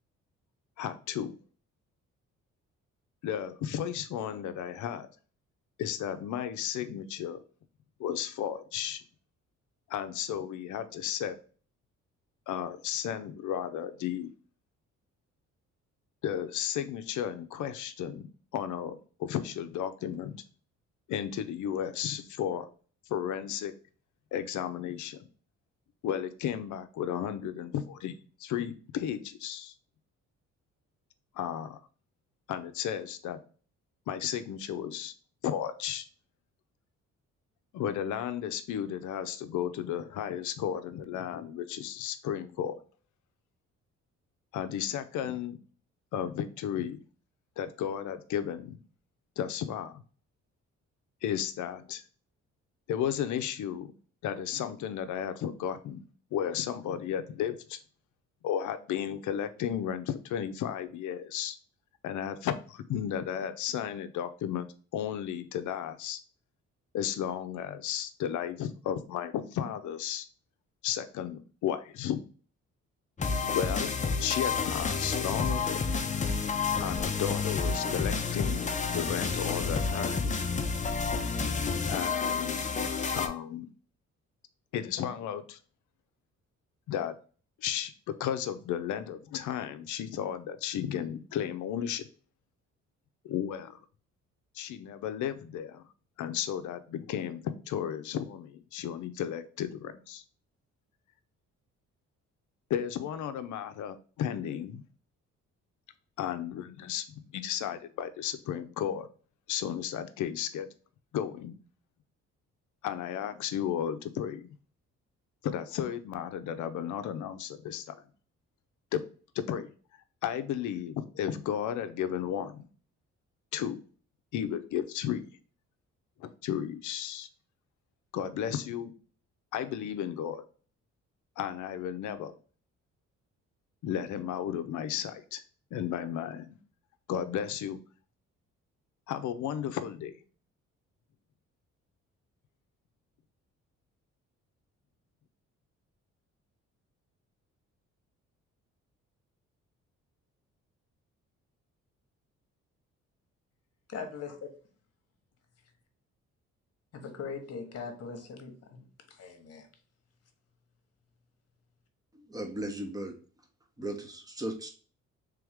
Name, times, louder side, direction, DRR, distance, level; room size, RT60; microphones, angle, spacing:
voice 1, 0.8-1.4 3.2-5.1 5.8-7.4 8.0-9.0 9.9-11.4 12.5-14.3 16.2-18.3 18.5-20.4 21.1-22.7 23.1-23.7 24.3-25.3 26.0-29.7 31.4-31.8 32.5-33.4 34.1-35.1 35.4-36.1 37.7-42.8 44.5-45.6 46.1-47.0 47.6-48.8 49.4-50.0 51.2-52.0 52.9-53.9 54.2-56.0 56.3-57.8 58.4-61.6 62.0-66.2 66.9-70.3 70.8-72.2 73.5-75.9 76.8-80.4 81.9-82.6 83.1-83.7 84.7-85.6 86.9-87.1 87.6-92.0 93.2-93.8 94.5-95.8 96.2-100.2 102.7-104.8 106.2-107.0 107.3-109.1 109.5-110.7 111.1-111.6 112.8-114.5 115.4-118.0 118.9-119.0 119.3-119.7 120.2-122.7 123.5-123.8 124.3-125.2 126.2-127.3 128.1-128.9 129.5-130.4 131.4-132.3 133.8-135.4 135.7-136.6 137.1-137.8 139.1-140.2, left 9 dB, 75° left, 10 dB, 0.6 m, -34 dB
sound 1, 73.2-83.3, left 5 dB, 25° left, 0.6 m, -30 dB
voice 2, 153.9-154.5 157.2-159.7, left 5 dB, 55° left, 6 dB, 1.1 m, -41 dB
voice 3, 162.1-163.1 163.8-164.7, right 1 dB, 10° right, 4 dB, 1.0 m, -37 dB
3.4 x 3.4 x 3.4 m, 0.40 s
cardioid pair, 90°, 30 cm